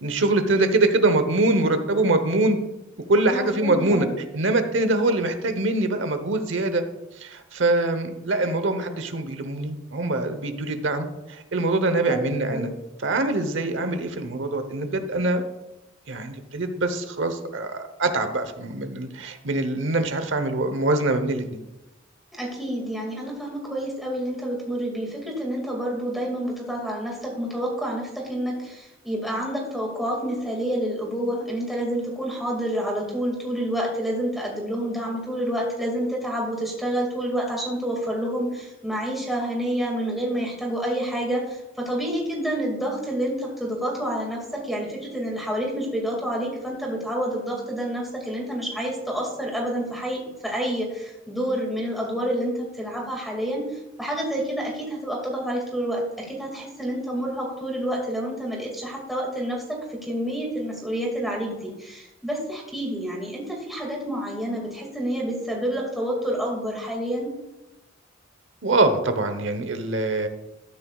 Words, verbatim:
ان الشغل التاني ده كده كده مضمون، مرتبه مضمون وكل حاجه فيه مضمونه، انما التاني ده هو اللي محتاج مني بقى مجهود زياده. فلا الموضوع ما حدش فيهم بيلومني، هم بيدوا لي الدعم، الموضوع ده نابع مني انا. فاعمل ازاي، اعمل ايه في الموضوع دوت؟ ان بجد انا يعني ابتديت بس خلاص اتعب بقى من ال- من ال- ان انا مش عارف اعمل موازنه ما بين الاثنين. أكيد، يعني أنا فاهمة كويس أوي اللي أنت بتمُر بيه، فكرة إن أنت برضه دايمًا بتضغط على نَفْسك، متوقِّع نَفْسك إنّك يبقى عندك توقعات مثالية للأبوة، إن أنت لازم تكون حاضر على طول، طول الوقت، لازم تقدِّم لهم دعم طول الوقت، لازم تتعب وتشتغل طول الوقت عشان توفّر لهم معيشة هنية من غير ما يحتاجوا أي حاجة، فطبيعي جدًا الضغط اللي أنت بتضغطه على نَفْسك، يعني فكرة إن اللي حواليك مش بيضغطوا عليك، فأنت بتعوّض الضغط ده لنَفْسك، إن أنت مش عايز تقصّر أبدًا في حي في أي دور من الأدوار اللي أنت بتلعبها حاليًا، فحاجة زي كده أكيد هتبقى بتضغط عليك طول الوقت، أكيد هتحس إن أنت مرهق طول الوقت لو أنت ما لقيتش حتى وقت لنفسك في كمية المسؤوليات اللي عليك دي. بس احكِ لي يعني أنت في حاجات معيّنة بتحس إن هي بتسبب لك توتر أكبر حاليًا؟ واه طبعا يعني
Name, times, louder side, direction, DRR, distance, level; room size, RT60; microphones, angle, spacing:
voice 1, 0.0-2.6 3.1-4.1 4.3-6.8 7.2-12.7 13.0-15.4 16.1-21.6 68.6-70.3, right 2 dB, 70° right, 8 dB, 1.0 m, -24 dB
voice 2, 3.3-4.1 12.1-12.7 22.3-56.0 56.3-67.3, right 1 dB, ahead, -2 dB, 2.1 m, -28 dB
13.0 x 9.0 x 2.4 m, 0.97 s
head